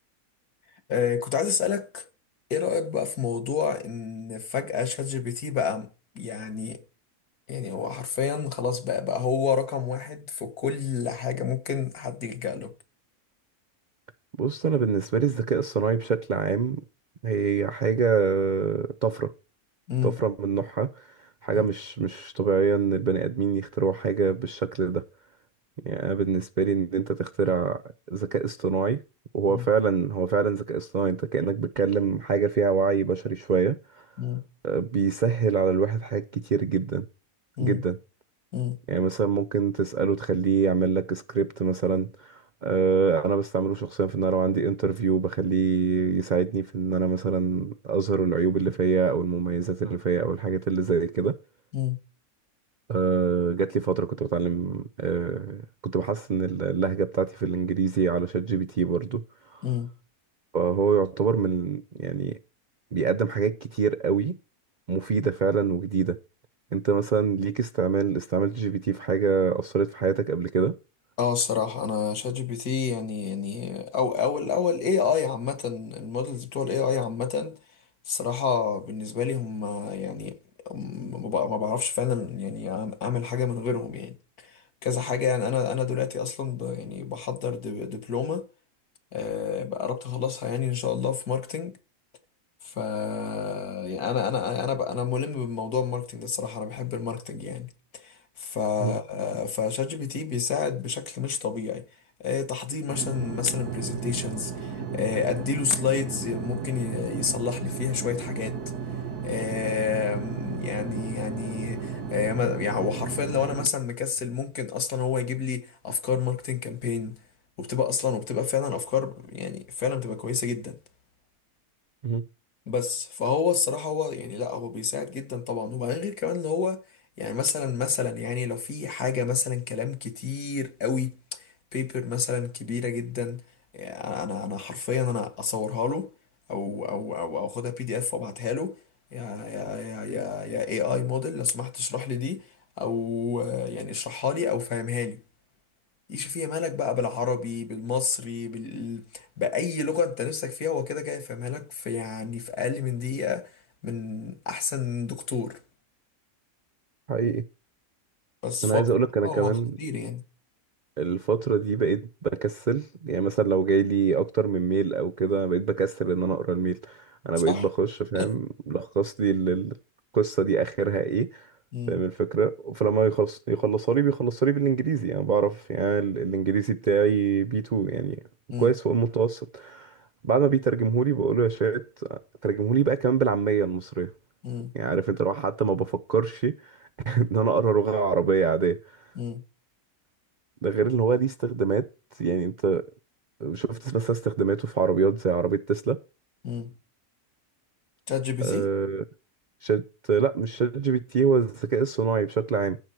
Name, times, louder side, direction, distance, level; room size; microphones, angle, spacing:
voice 1, 0.9-2.0 2.5-5.9 6.2-6.8 7.5-12.7 19.9-20.2 21.5-21.7 29.5-29.7 34.2-34.4 37.6-37.8 38.5-38.8 51.7-52.0 59.6-59.9 65.2-65.3 71.2-77.5 78.1-80.4 80.7-84.2 84.4-88.4 89.1-91.7 92.6-101.8 102.2-108.6 109.2-117.2 117.6-120.8 122.7-126.8 127.2-131.5 131.7-133.4 133.7-136.1 136.5-138.8 139.1-142.4 142.8-145.2 146.1-153.5 153.8-155.6 158.4-158.8 159.2-160.2 167.5-167.7 168.2-168.3 171.7-172.0 178.5-178.7 184.4-184.7 189.2-189.4 196.4-196.7 198.1-198.7, left 7 dB, 75° left, 2.2 m, -29 dB
voice 2, 14.4-16.8 17.2-19.3 20.0-21.1 21.4-25.0 25.8-27.8 28.1-29.0 29.3-33.8 34.6-37.1 37.6-38.0 38.9-51.4 52.9-59.2 59.5-59.6 60.5-62.4 62.9-64.4 64.9-66.2 66.7-70.8 98.8-98.9 122.0-122.2 157.1-157.4 158.6-159.7 161.0-169.8 170.1-171.5 171.9-178.2 178.6-179.9 180.2-184.1 184.7-186.7 187.1-188.8 190.6-191.9 192.2-192.9 193.4-196.0 198.4-199.0 199.6-202.8, right 6 dB, 50° right, 0.5 m, -25 dB
sound 1, 102.9-113.7, right 6 dB, 85° right, 2.2 m, -34 dB
14.5 x 7.7 x 4.5 m
omnidirectional pair, 1.6 m